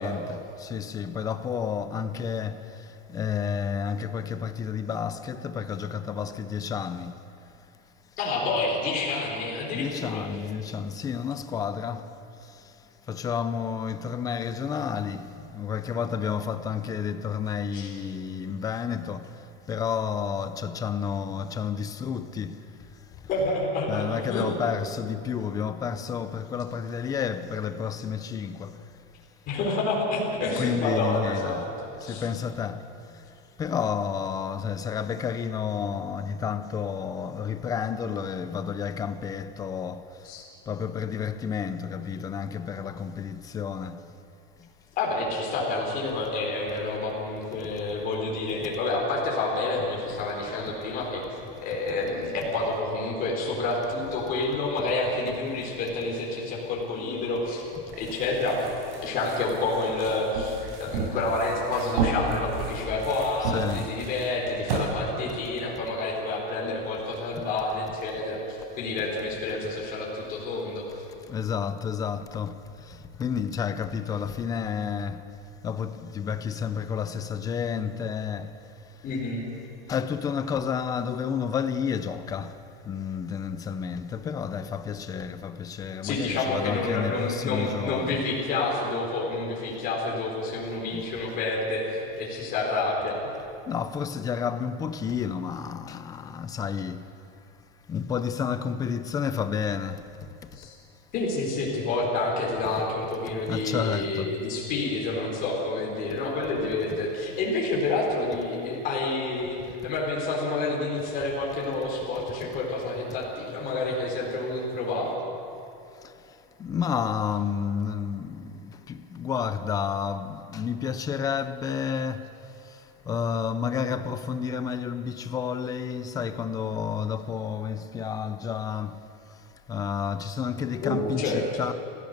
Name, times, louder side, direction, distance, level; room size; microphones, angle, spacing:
voice 1, 0.0-7.2 9.7-12.1 12.5-12.6 13.1-19.3 19.7-22.6 23.9-28.8 30.6-31.7 32.0-32.9 33.1-33.2 33.6-40.0 40.7-44.0 44.6-44.7 57.9-58.0 61.0-61.1 63.5-63.9 67.3-67.5 71.3-75.2 75.6-78.5 79.9-82.6 82.9-88.3 90.9-91.1 93.7-97.0 97.9-100.3 103.5-104.4 116.0-116.1 116.6-122.3 122.7-129.0 129.7-131.7, left 7 dB, 10° left, 0.6 m, -31 dB
voice 2, 8.2-10.2 17.7-17.9 23.3-24.5 29.5-31.7 32.0-32.2 40.2-40.4 44.9-51.2 51.6-57.6 58.0-58.6 59.0-70.9 79.0-79.5 86.0-93.2 100.5-100.7 101.1-115.1 130.8-131.4, left 2 dB, 30° left, 4.1 m, -29 dB
sound 1, 57.9-64.8, right 4 dB, 75° right, 6.8 m, -33 dB
28.5 x 16.0 x 6.7 m
supercardioid pair, 170°, 30 cm